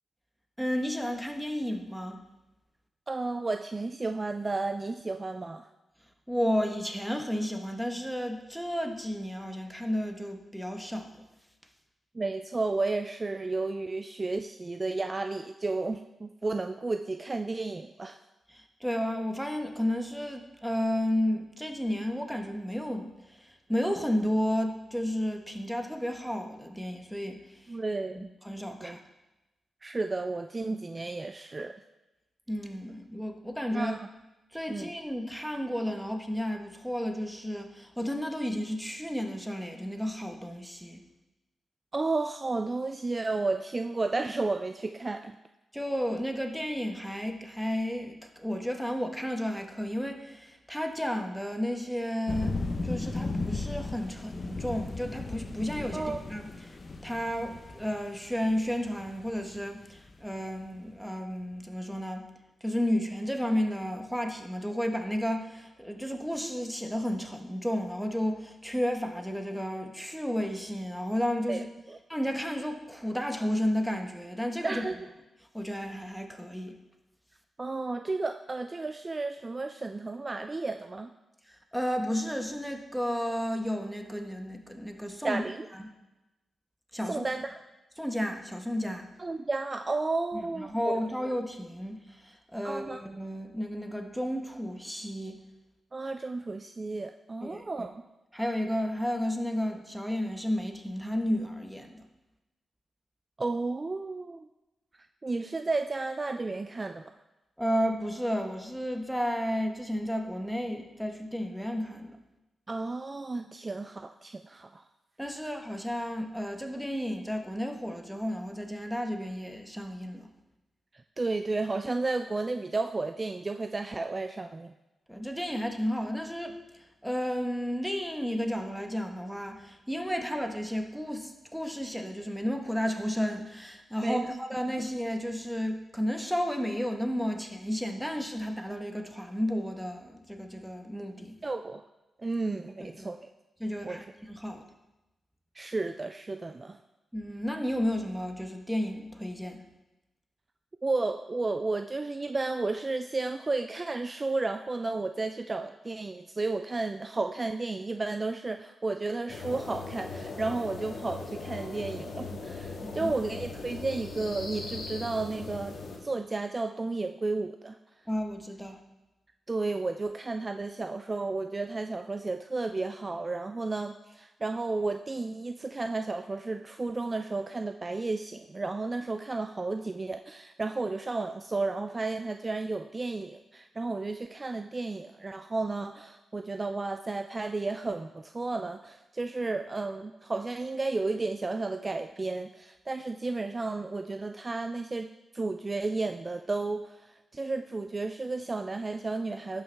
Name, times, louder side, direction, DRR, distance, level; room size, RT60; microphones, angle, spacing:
voice 1, 0.6-2.2 6.3-11.2 18.5-27.4 28.1-29.0 32.5-33.9 34.5-41.0 45.7-52.5 52.8-62.3 62.6-71.7 72.1-74.8 75.5-76.8 81.5-85.4 85.8-85.9 86.9-87.3 88.0-89.1 90.5-95.4 97.4-97.9 98.3-102.1 107.6-112.2 115.2-120.3 125.1-126.6 127.0-141.4 142.8-143.1 143.6-144.6 147.1-149.6 162.8-163.1 168.1-168.8, equal, ahead, 4 dB, 1.2 m, -32 dB
voice 2, 3.1-5.7 12.1-18.2 27.7-28.3 28.8-29.0 29.8-31.7 33.7-34.1 34.7-34.9 41.9-45.3 55.9-56.2 71.5-72.0 74.6-75.0 77.6-81.1 85.2-85.7 87.1-87.5 89.2-91.0 92.6-93.0 95.9-98.0 103.4-104.4 105.2-107.1 112.7-114.8 121.2-124.7 134.0-134.3 141.4-141.8 142.2-143.2 143.8-144.0 145.6-146.8 150.8-165.8 166.0-167.8 169.5-199.6, right 3 dB, 35° right, 7 dB, 0.4 m, -32 dB
sound 1, 52.3-60.5, left 3 dB, 45° left, 0.9 m, -36 dB
sound 2, 159.3-166.0, left 3 dB, 75° left, 1.6 m, -39 dB
12.0 x 5.8 x 3.4 m, 1.0 s
cardioid pair, 55°, 0 cm